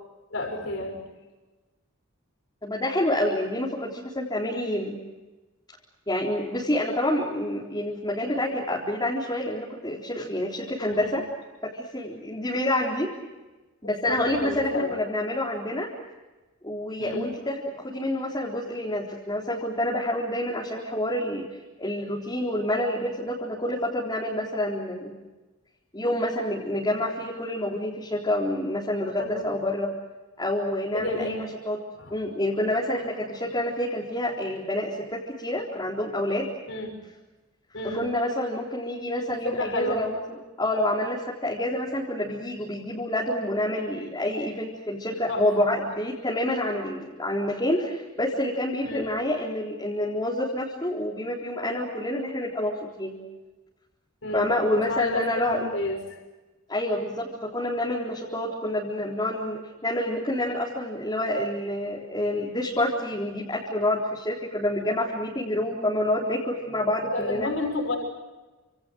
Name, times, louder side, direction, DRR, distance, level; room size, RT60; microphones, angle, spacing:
voice 1, 0.3-1.0 10.9-11.1 14.0-14.9 17.0-17.3 29.2-29.4 30.9-31.4 32.0-32.1 36.7-36.9 37.7-38.1 39.4-40.0 45.3-45.7 48.8-49.1 54.2-56.0 67.1-68.0, left 2 dB, 65° left, 2 dB, 6.1 m, -30 dB
voice 2, 2.6-5.0 6.1-11.2 11.6-13.1 13.8-15.9 16.6-25.1 25.9-29.9 30.4-31.8 32.1-36.5 37.8-53.2 54.3-55.6 56.7-67.5, left 1 dB, 20° left, -4 dB, 4.0 m, -28 dB
29.5 x 27.5 x 6.4 m, 1.2 s
head